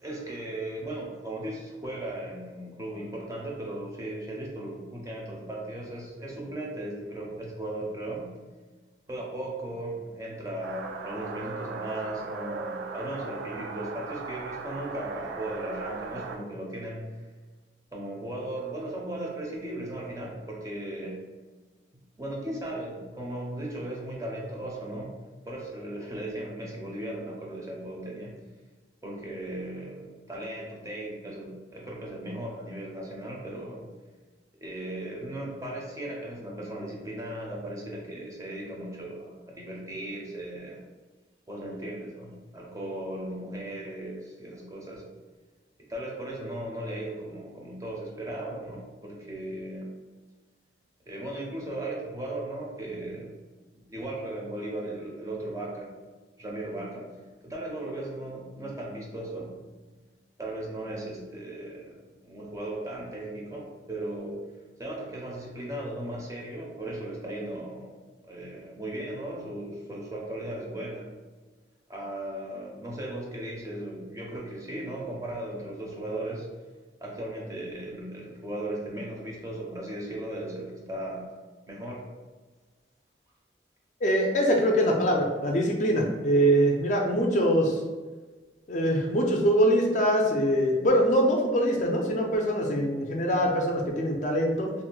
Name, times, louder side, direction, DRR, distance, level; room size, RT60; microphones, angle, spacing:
voice 1, 0.0-8.4 9.1-17.2 17.9-21.2 22.2-25.1 25.4-28.4 29.0-33.9 34.6-40.8 41.5-45.0 45.9-49.9 51.1-53.4 53.7-55.9 56.4-59.7 60.4-62.0 62.2-64.4 64.8-67.9 68.2-71.1 71.9-76.5 77.0-81.3 81.7-82.1, right 1 dB, 20° right, -3 dB, 0.5 m, -37 dB
sound 1, 10.6-16.4, right 4 dB, 85° right, 0.3 m, -38 dB
voice 2, 84.0-87.8 88.7-94.7, equal, 40° left, 1 dB, 0.4 m, -23 dB
2.5 x 2.1 x 3.7 m, 1.3 s
head